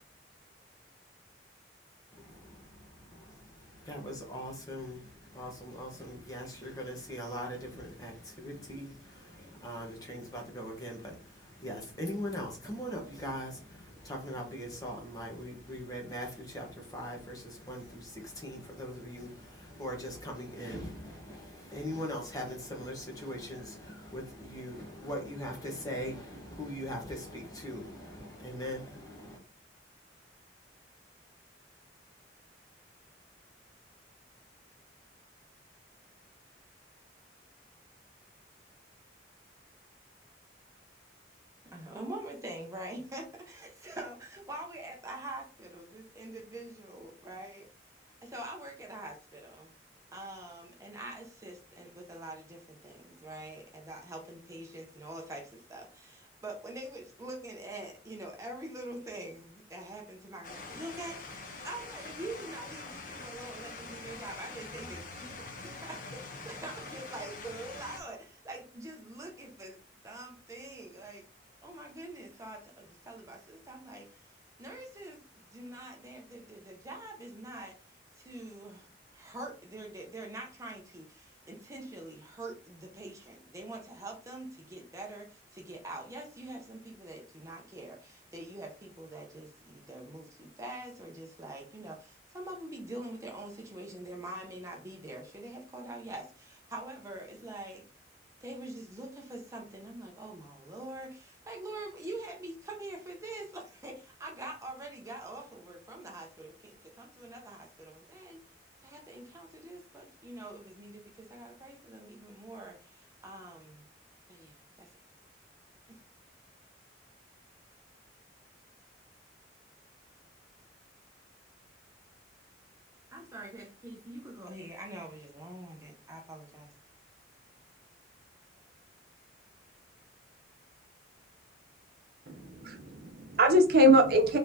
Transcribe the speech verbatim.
That was awesome, awesome, awesome. Yes, you're going to see a lot of different activity. Uh, the train's about to go again, but yes. Anyone else? Come on up, you guys. Talking about being salt and light. We, we read Matthew chapter five, verses one through sixteen, for those of you who are just coming in. Anyone else having similar situations with you, what you have to say, who you have to speak to? Amen. A moment thing, right? So while we're at the hospital, this individual, right? So I work at a hospital, um, and I assist in, with a lot of different things, right? About helping patients and all types of stuff. But when they was looking at, you know, every little thing that happened to my guy, look at, I was like, you should not leave me alone, let me do my job. I didn't think it. I'm just like, Lord, like just looking for something, like. Oh my goodness. So I was telling my sister, I'm like, nurses do not, the, the, the job is not to hurt, they're, they're not trying to intentionally hurt the patient. They want to help them to get better, to get out. Yes, you have some people that do not care. That you have people that just either move too fast or just like, you know, some of them be dealing with their own situation. Their mind may not be there. Should they have called out? Yes. However, it's like, they were just looking for something. I'm like, oh my Lord. Like, Lord, you had me come here for this. Like, I got already got off of work from the hospital to come to another hospital. And then I had to encounter this, but, you know, it was needed because I got to pray for them even more. Um, but yeah, that's it. I'm sorry, Pastor Casey. You could go ahead. I know it was just long-winded. I apologize. I just came up and came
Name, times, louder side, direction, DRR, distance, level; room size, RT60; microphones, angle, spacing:
voice 1, 2.1-29.4, equal, 20° left, 1 dB, 1.1 m, -41 dB
voice 2, 41.6-47.7 48.2-49.7 50.1-69.8 70.0-71.3 71.6-74.3 74.6-77.8 78.1-97.8 98.4-108.4 108.8-113.9 114.3-115.0 115.9-116.0 123.1-126.7, right 1 dB, 20° right, 1 dB, 0.6 m, -45 dB
sound 1, 60.4-68.0, left 3 dB, 50° left, 0.7 m, -44 dB
voice 3, 132.3-134.4, equal, 60° right, 5 dB, 0.6 m, -23 dB
3.9 x 3.3 x 2.7 m, 0.37 s
head